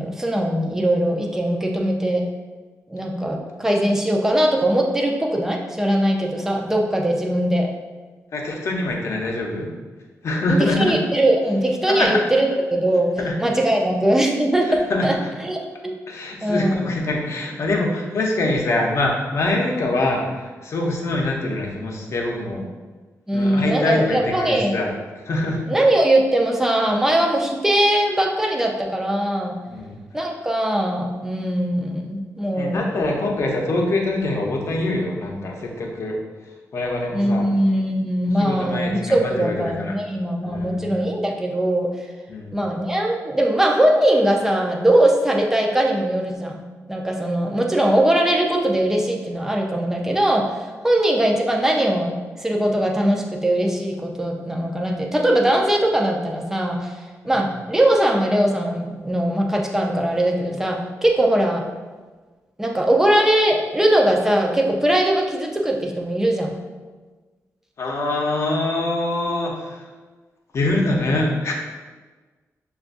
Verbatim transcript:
素直にいろいろ意見受け止めて、なんか改善しようかなとか思ってるっぽくない？知らないけどさ、どっかで自分で。あ、適当には言ってない、大丈夫？適当に言ってる、うん、適当には言ってるんだけど、間違いなく。すごいね。まあ、でも、確かにさ、まあ、前よりかは、すごく素直になってるような気もして、僕も。うん、うん、相なんか手相手もやっぱ言ってくるしさ。り、何を言ってもさ、前はもう否定ばっかりだったから、うん。なんか、うん、ね、だったらも今回さ、東京行った時のボタン言うよ。なんか、せっかく我々う、もさ、うん、仕事まあ、毎日頑張ってるショックだわけだから。からね、今、まあもちろんいいんだけど、うん。まあね、でもまあ本人がさ、どうされたいかにもよるじゃん。なんかその、もちろんおごられることで嬉しいっていうのはあるかもだけど、本人が一番何をすることが楽しくて嬉しいことなのかなって。例えば男性とかだったらさ、まあ、レオさんはレオさんの、まあ、価値観からあれだけどさ、結構ほら、なんかおごられるのがさ、結構プライドが傷つくって人もいるじゃん。あー、いるんだね。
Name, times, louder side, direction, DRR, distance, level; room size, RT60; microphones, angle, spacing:
voice 1, 0.0-2.2 2.9-7.7 10.5-15.2 15.4-16.0 16.4-16.9 23.3-24.8 25.7-29.5 30.1-32.8 37.1-41.9 42.5-46.6 46.9-61.6 62.6-66.5, right 1 dB, 10° right, 0 dB, 0.5 m, -20 dB
voice 2, 8.3-9.7 10.2-10.9 11.9-12.1 13.2-13.4 14.7-15.3 16.1-22.6 23.3-24.9 25.3-25.6 29.7-30.0 32.5-36.2 36.7-37.4 38.4-39.9 40.4-40.8 42.3-42.5 67.8-69.9 70.5-71.5, left 2 dB, 55° left, 0 dB, 0.7 m, -24 dB
6.6 x 2.4 x 2.5 m, 1.3 s
wide cardioid pair, 145°, 6 cm